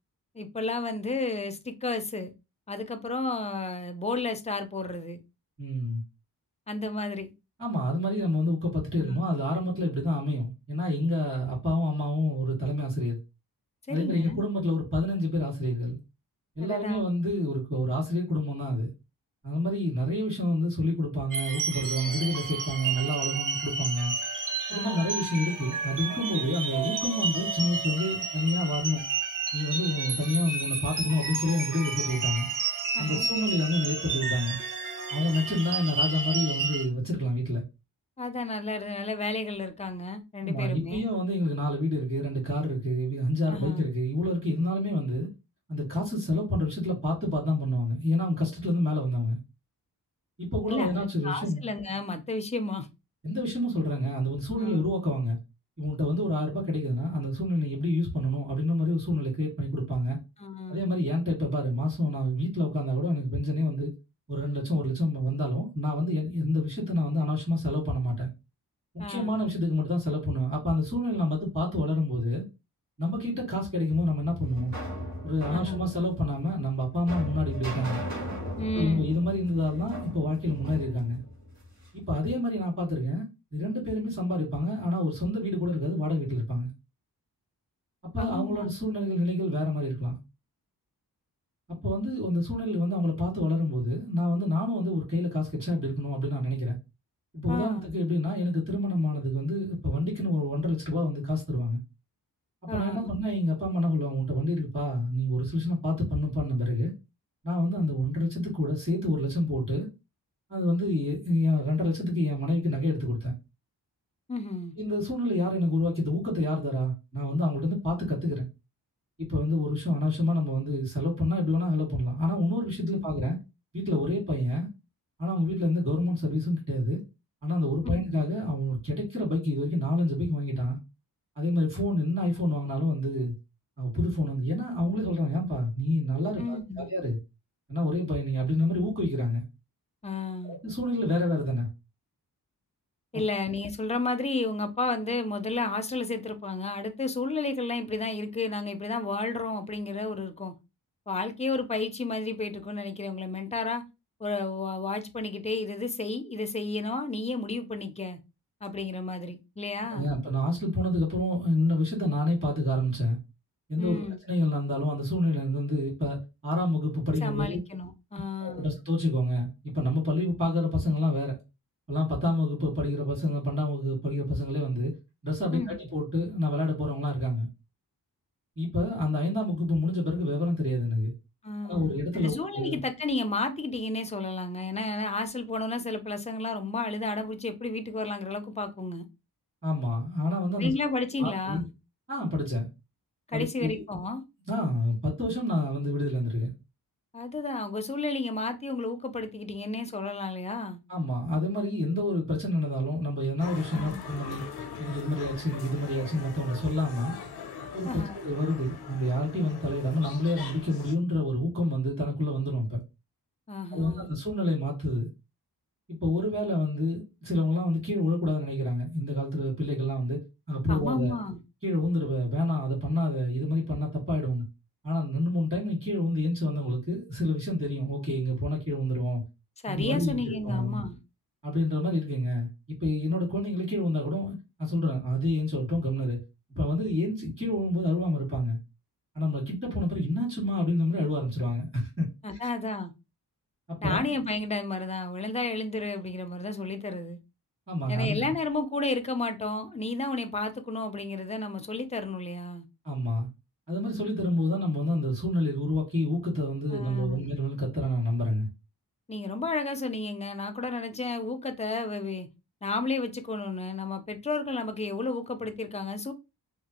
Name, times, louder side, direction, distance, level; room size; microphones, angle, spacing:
voice 1, 0.3-2.3 2.7-5.2 6.7-7.3 9.0-9.3 13.9-14.4 16.6-17.0 24.7-25.1 32.9-33.3 38.2-41.1 43.5-43.9 50.7-52.9 54.5-54.9 60.4-60.9 69.0-69.3 75.5-75.9 78.6-79.1 88.2-88.7 97.5-97.9 102.7-103.1 114.3-114.7 127.8-127.9 136.4-136.9 140.0-140.6 143.1-150.5 151.1-153.8 154.2-158.2 158.6-160.1 163.8-164.2 167.2-168.8 175.5-175.8 181.4-189.0 190.6-191.7 193.3-194.2 197.1-200.8 203.7-204.0 207.8-208.2 213.5-214.1 220.7-221.4 229.6-231.0 242.2-242.9 243.8-247.2 247.9-252.6 256.7-257.3 259.1-262.3 262.6-266.1, left 3 dB, 20° left, 0.4 m, -32 dB
voice 2, 5.6-6.0 7.6-13.2 13.9-16.0 16.6-18.9 19.4-24.1 24.7-29.0 29.5-32.5 33.0-34.6 35.1-37.6 40.4-45.3 45.7-49.4 50.4-51.7 53.2-55.4 55.8-60.2 60.7-63.9 64.3-68.3 68.9-72.4 73.0-74.7 75.2-78.0 78.7-81.2 82.1-83.2 83.5-86.7 88.0-90.2 91.7-96.8 97.3-101.8 102.6-106.9 107.4-109.9 110.5-113.3 114.8-118.5 119.2-123.4 123.7-124.7 125.2-127.0 127.4-130.8 131.4-133.3 133.8-137.2 137.7-139.4 140.4-141.7 159.9-163.2 163.7-167.6 168.4-171.4 171.9-174.9 175.2-177.5 178.6-181.1 181.6-182.8 189.6-190.7 191.2-191.6 192.1-192.7 193.3-193.8 194.5-196.5 200.9-207.1 207.7-212.8 213.7-215.1 216.0-220.2 220.5-221.2 221.6-224.4 224.8-229.2 229.7-230.8 231.4-232.5 232.8-236.2 236.6-238.6 239.2-242.1 242.4-242.5 243.7-244.1 247.7-248.3 252.8-253.3 253.7-258.5, left 1 dB, 35° right, 1.9 m, -28 dB
sound 1, 21.3-36.9, right 4 dB, 55° right, 0.7 m, -31 dB
sound 2, 73.9-82.0, equal, 90° right, 1.6 m, -37 dB
sound 3, 203.4-211.0, left 7 dB, 70° left, 0.5 m, -41 dB
3.0 x 2.3 x 2.9 m
wide cardioid pair, 85°, 39 cm